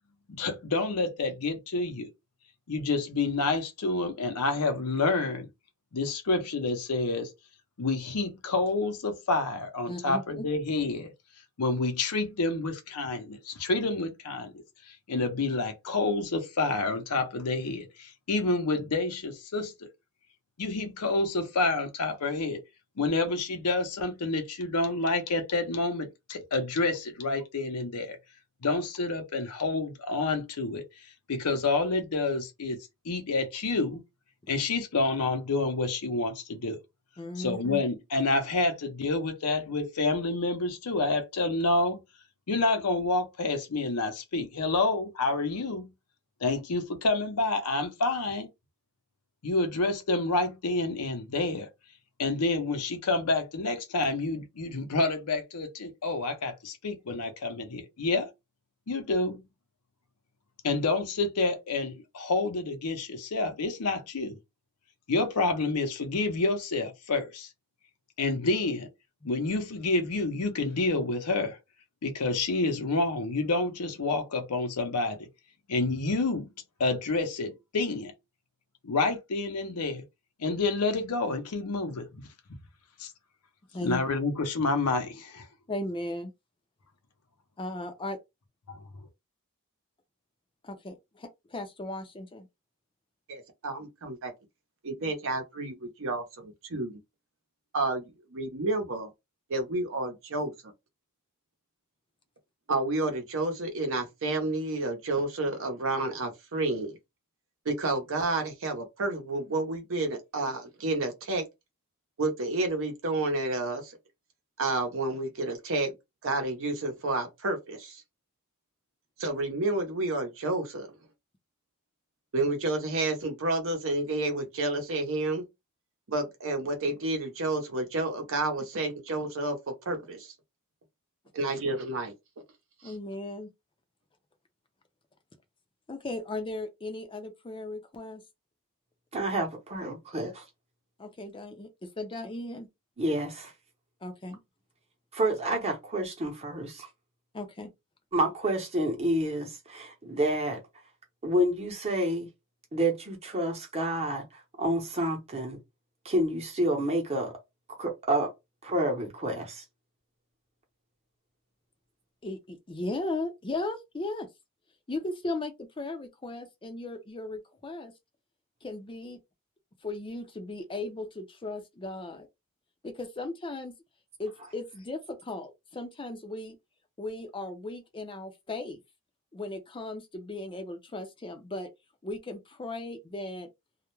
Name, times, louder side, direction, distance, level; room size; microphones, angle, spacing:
voice 1, 0.4-2.1 2.7-5.5 5.9-7.3 7.8-11.1 11.6-14.5 14.9-19.9 20.6-22.6 23.0-28.2 28.6-30.8 31.3-34.0 34.5-36.8 37.4-42.0 42.5-45.9 46.4-48.5 49.4-51.7 52.2-58.3 58.9-59.4 60.6-64.4 65.1-67.5 68.2-68.9 69.2-71.6 72.0-75.3 75.7-76.5 76.8-78.1 78.8-80.0 80.4-82.2 83.0-83.1 83.8-85.5 88.7-88.8, left 3 dB, 90° left, 0.7 m, -28 dB
voice 2, 9.9-10.5 37.2-37.8 69.2-69.3 83.7-84.0 85.7-86.3 87.6-88.2 90.6-92.5 132.8-133.5 135.9-138.2 141.0-142.7 144.0-144.4 147.3-147.7 162.2-164.3 164.9-167.9 168.6-169.2 169.8-172.3 172.8-173.7 174.2-176.6 177.0-178.8 179.3-181.7 182.0-183.5, left 2 dB, 25° left, 0.5 m, -37 dB
voice 3, 93.3-94.3 94.8-97.0 97.7-99.1 99.5-100.5 102.7-107.0 107.6-111.4 112.2-114.0 114.6-115.9 116.2-118.0 119.2-120.9 122.3-125.4 126.1-130.3 131.3-132.1, right 2 dB, 60° right, 0.7 m, -30 dB
voice 4, 139.1-140.4 143.0-143.5 145.1-146.9 148.1-150.6 151.2-152.3 152.7-154.2 154.6-155.6 156.0-157.3 157.8-158.3 158.6-159.6, right 1 dB, 30° right, 0.8 m, -29 dB
2.3 x 2.1 x 3.0 m
head